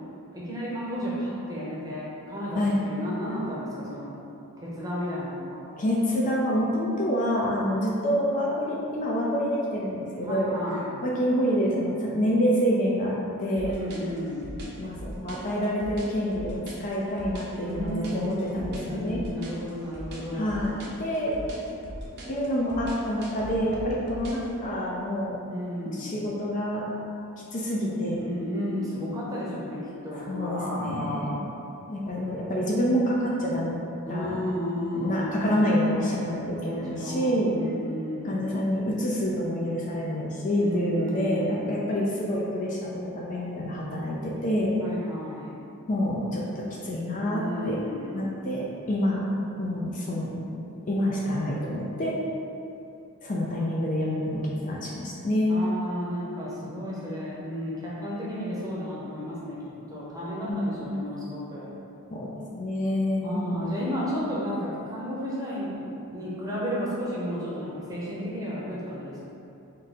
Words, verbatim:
いきなりカンボジアパッてやめてカナダはい。っていう、な、なんだったんですか、その決断みたいなのは。決断は、もともとは、あの、ずっとワーホリ、今ワーホリできてるんですけど、はいはい。ワーキングホリデー、そのさ年齢制限があっうんて、うん。まあ、その与えられてる権利を使いたいなっていううーのはずっと思ってたんですよん。ね。なるほどなるほど。はい。で、いうのもあった中で、やっぱりコロナ禍のうん。仕事がきつすぎて、うん、すごかったでしょうね、きっと。うそうですわね。なんかでもやっぱり自分もかかっちゃダメー。うんうか、な、かんからないようにしないといけないもちろん。し、うん。患者さんに移すのも許されないし、っていうので、なんかやっぱりすごいプレッシャーも高い中で働いてて、はいはい。もうちょっときついなうーってん。なって、今、もうその、今しかないと思って、そのタイミングで辞めるのを決断しましたね。ああ、なんかすごいそれ、うん、客観的に見てそうだなと思いますね、きっと。大変だったんでしょうね、ものすごく。そうですね。ああ、じゃあ今はちょっとなんか看護婦時代に比べれば少しもうちょっとなんか精神的には楽って感じですか？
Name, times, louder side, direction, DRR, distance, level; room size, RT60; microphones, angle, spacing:
voice 1, 0.3-4.1 4.6-5.7 10.2-11.0 13.7-14.5 17.6-20.7 25.5-26.2 28.2-29.8 30.0-31.4 34.0-35.4 35.8-36.4 36.6-38.5 40.5-41.8 44.8-45.5 47.3-48.4 55.5-59.6 59.9-61.7 63.2-69.2, equal, 15° right, -7 dB, 0.8 m, -33 dB
voice 2, 5.8-10.6 11.0-13.7 14.8-19.2 20.3-21.4 22.3-25.4 25.9-26.9 27.5-28.2 30.1-31.4 31.9-33.8 34.1-34.4 34.9-37.6 38.2-44.7 45.9-47.8 48.1-49.2 49.6-50.4 50.9-52.2 53.2-55.5 60.5-61.0 62.1-63.7 64.2-64.4, equal, 35° left, -4 dB, 0.4 m, -27 dB
sound 1, 13.6-24.5, equal, 50° right, 0.6 m, -39 dB
3.7 x 2.6 x 4.0 m, 2.7 s
head